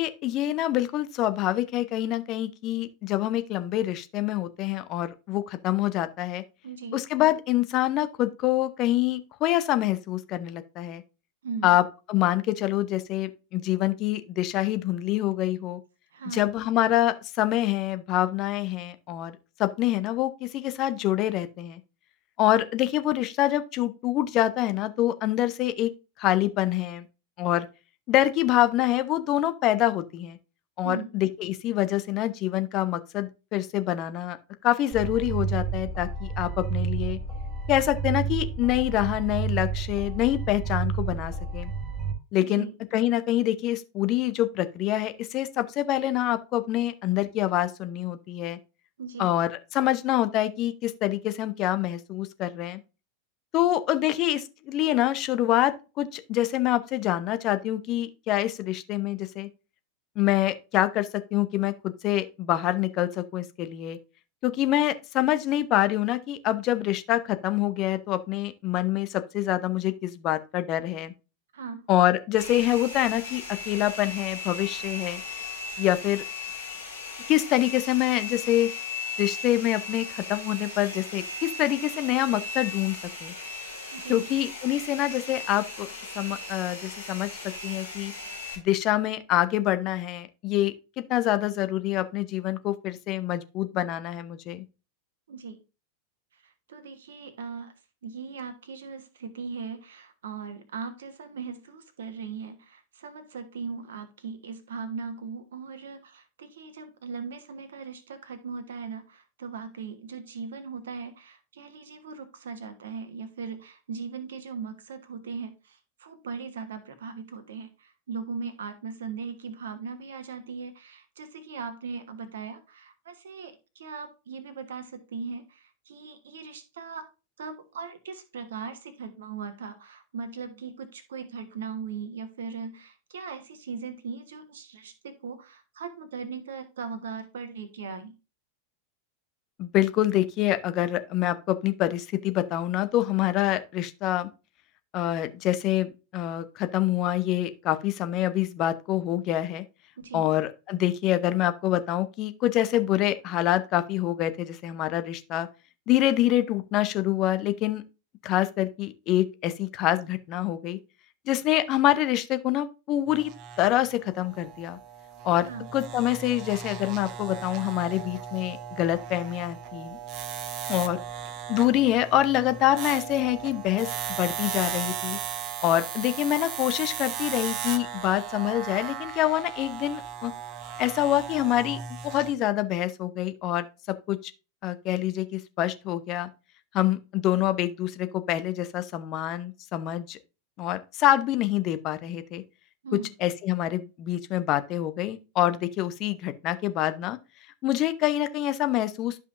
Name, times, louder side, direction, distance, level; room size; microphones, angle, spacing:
voice 1, 0.0-6.4 6.9-11.0 11.6-15.8 16.3-21.8 22.4-25.9 26.2-27.1 27.4-27.7 28.1-30.4 30.8-34.4 34.6-37.2 37.7-41.7 42.3-42.6 42.9-48.6 49.2-52.8 53.5-59.5 60.2-64.0 64.4-71.1 71.9-75.2 75.8-76.2 77.3-78.7 79.2-83.3 84.1-85.9 86.1-88.1 88.6-94.6 139.6-144.3 144.9-149.6 150.1-155.5 155.9-157.8 158.2-160.8 161.3-163.3 163.6-164.8 165.2-170.0 170.7-171.0 171.5-173.9 174.2-175.2 175.6-180.3 180.8-181.8 182.0-183.7 184.1-184.2 184.6-186.3 186.7-190.2 190.6-192.4 192.9-197.2 197.6-199.2, left 14 dB, 35° left, 0.8 m, -26 dB
voice 2, 6.6-7.0 11.4-11.7 16.1-16.4 30.8-31.1 42.4-42.7 49.0-49.3 71.5-71.8 83.9-84.3 95.3-95.6 96.7-97.7 98.0-127.0 127.4-138.2 150.0-150.3 165.4-165.7 192.8-193.1, right 5 dB, 65° right, 1.3 m, -38 dB
sound 1, 34.9-42.1, right 5 dB, 15° right, 2.4 m, -30 dB
Domestic sounds home sounds, 72.4-88.6, left 4 dB, 75° left, 3.3 m, -37 dB
sound 2, 163.1-182.3, right 8 dB, 40° right, 1.0 m, -36 dB
12.0 x 5.5 x 2.6 m
figure-of-eight pair, 90°, 0 cm